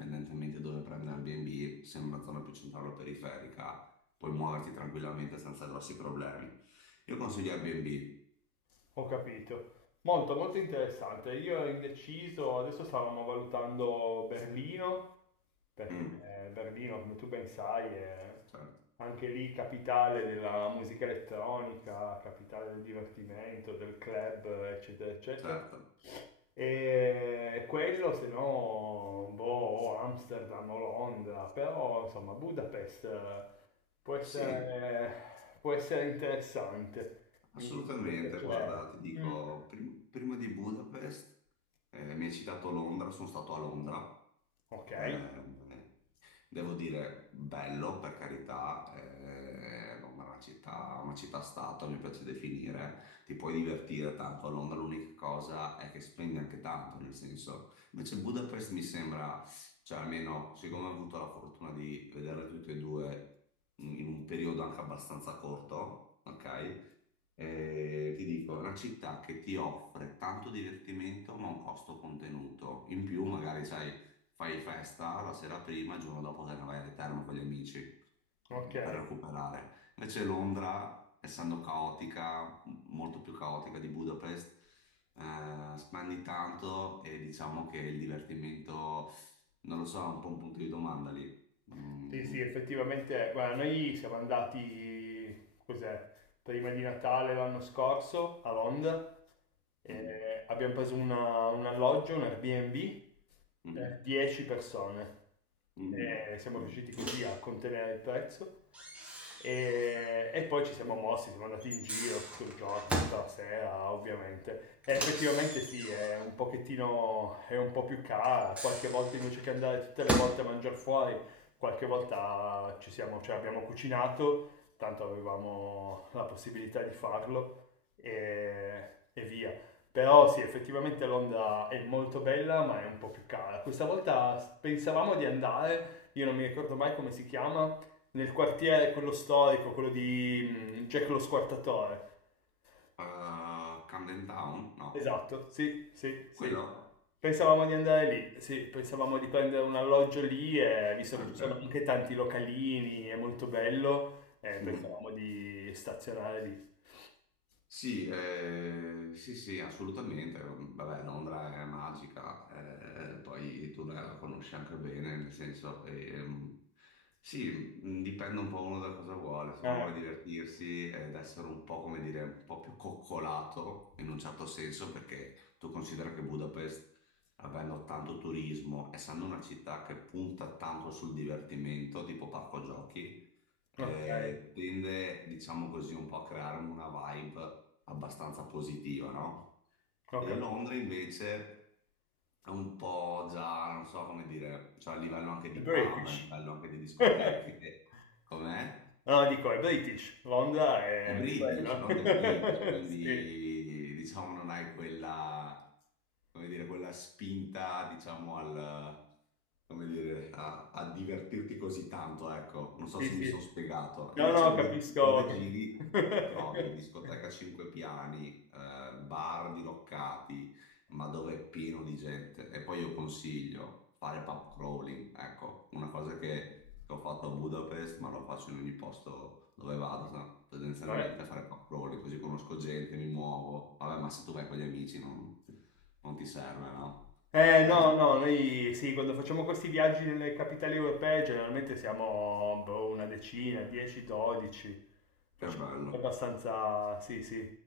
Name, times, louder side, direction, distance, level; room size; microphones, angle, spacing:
voice 1, 0.0-3.9 4.2-8.2 15.9-16.2 18.5-18.8 25.4-25.9 34.2-34.7 37.5-41.2 41.9-44.2 45.0-45.9 46.2-63.3 63.8-66.9 67.4-74.1 74.4-77.9 78.5-84.8 85.2-89.3 89.6-91.4 91.7-92.5 99.9-100.2 103.6-103.9 105.8-106.2 106.6-106.8 143.0-145.1 146.2-146.9 151.1-151.6 154.6-155.0 157.7-176.8 177.4-183.3 183.8-187.6 187.9-189.5 190.2-191.6 192.4-197.7 198.3-198.9 201.1-205.7 206.3-209.1 209.7-214.7 215.0-215.9 216.3-226.6 226.9-235.6 236.0-237.0 237.7-237.9 245.4-246.0, left 5 dB, 35° left, 1.9 m, -41 dB
voice 2, 9.0-9.6 10.0-15.1 15.8-15.9 16.2-18.4 19.0-25.6 26.0-26.2 26.6-33.5 34.1-37.1 37.6-37.8 38.4-38.8 39.2-39.4 44.7-45.2 78.5-79.0 92.1-95.4 95.7-96.1 96.5-99.1 99.8-103.0 103.8-105.1 105.9-106.8 107.1-108.5 109.4-127.5 128.0-128.9 129.2-129.7 129.9-137.8 138.1-142.0 144.9-146.5 147.2-156.6 156.9-157.1 169.6-169.9 183.8-184.3 190.1-190.4 195.6-196.2 197.0-197.3 199.1-202.8 203.0-203.2 213.0-213.3 214.2-215.4 215.8-216.7 230.9-231.1 237.3-244.7 245.9-247.5, left 5 dB, 60° left, 1.4 m, -33 dB
Microwave oven, 106.9-107.4 108.7-110.1 110.4-110.5 111.6-113.2 114.8-116.3 118.2-120.4, equal, 5° right, 1.1 m, -38 dB
8.9 x 7.3 x 2.9 m
figure-of-eight pair, 90°, 48 cm